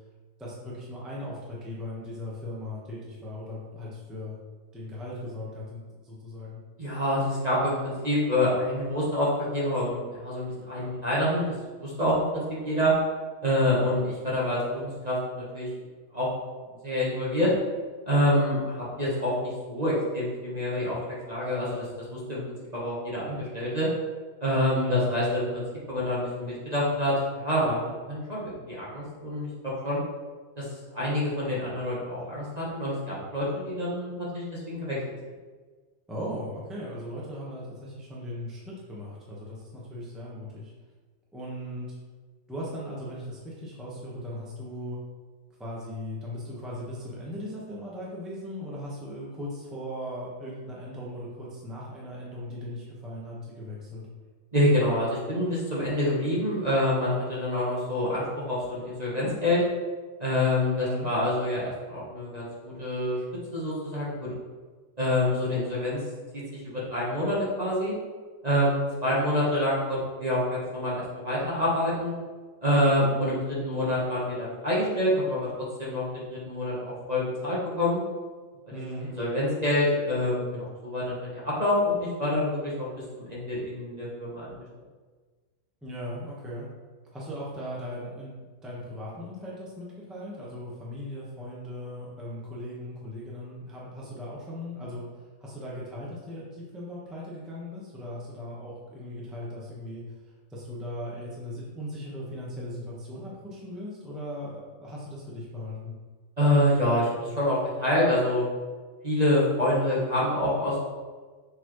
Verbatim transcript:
dass wirklich nur ein Auftraggeber in dieser Firma tätig war oder halt für den Gehalt gesorgt hat, sozusagen? Ja, also es gab im Prinzip, äh, einen großen Auftraggeber und, ja, so diese einen kleineren. Das wusste auch im Prinzip jeder. Äh, und ich war dabei als Führungskraft natürlich auch sehr involviert. Ähm, habe jetzt auch nicht so extrem viel mehr über die Auftragslage, also das das wusste im Prinzip aber auch jeder Angestellte. Ähm, das heißt im Prinzip, wenn man da ein bisschen mitgedacht hat, ja, da hatte man schon irgendwie Angst und ich glaube schon, dass einige von den anderen Leuten auch Angst hatten und es gab Leute, die dann tatsächlich deswegen gewechselt sind. Oh, okay, also Leute haben da tatsächlich schon den Schritt gemacht. Also, das ist natürlich sehr mutig. Und du hast dann also, wenn ich das richtig raushöre, dann hast du quasi dann bist du quasi bis zum Ende dieser Firma da gewesen oder hast du, äh, kurz vor irgendeiner Änderung oder kurz nach einer Änderung, die dir nicht gefallen hat, gewechselt? Ne, genau. Also, ich bin bis zum Ende geblieben. Äh, man hatte dann auch noch so Anspruch auf so 'n Insolvenzgeld. Ähm, das Mhm. war also ja erst mal auch 'ne ganz gute Stütze sozusagen. Gut, ähm, so 'ne Insolvenz zieht sich über drei Monate quasi. Ähm, zwei Monate lang konnten wir auch ganz normal erst mal weiterarbeiten. Ähm, und im dritten Monat waren wir dann freigestellt, haben aber trotzdem noch den dritten Monat auch voll bezahlt bekommen über dieses Mhm. Insolvenzgeld. Ähm, genau, so war dann halt der Ablauf und ich war dann wirklich auch bis zum Ende in der Firma angestellt. Ja, okay. Hast du auch da dein in deinem privaten Umfeld das mitgeteilt? Also, Familie, Freunde, ähm, Kollegen, Kolleginnen? Ha hast du da auch schon also, hast du da geteilt, dass dir die Firma pleite gegangen bist? Oder hast du da auch irgendwie geteilt, dass irgendwie dass du da jetzt in 'ne si unsichere finanzielle Situation abrutschen willst? Oder hast du das für dich behalten? Äh, ja, ich habe das schon auch geteilt. Also, viele Freunde kamen auch aus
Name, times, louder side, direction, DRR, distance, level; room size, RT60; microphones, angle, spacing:
voice 1, 0.4-4.4 4.7-6.6 24.7-25.1 36.1-40.7 41.3-42.0 42.5-45.0 45.6-54.1 60.7-61.1 78.7-79.1 85.8-86.7 87.1-88.4 88.6-95.1 95.4-100.0 100.5-105.9, left 1 dB, ahead, -6 dB, 1.0 m, -38 dB
voice 2, 6.8-11.5 11.8-13.0 13.4-15.7 16.1-16.3 16.8-17.5 18.1-21.0 21.3-22.4 22.7-23.9 24.4-25.6 25.9-29.5 29.8-30.0 30.6-30.7 30.9-35.0 54.5-59.6 60.2-63.2 63.5-64.3 65.0-66.0 66.3-67.9 68.4-72.1 72.6-75.5 75.8-78.0 78.7-82.9 83.2-84.6 106.4-108.4 109.0-110.8, left 1 dB, 25° right, -7 dB, 1.2 m, -27 dB
6.5 x 4.6 x 3.1 m, 1.4 s
omnidirectional pair, 1.9 m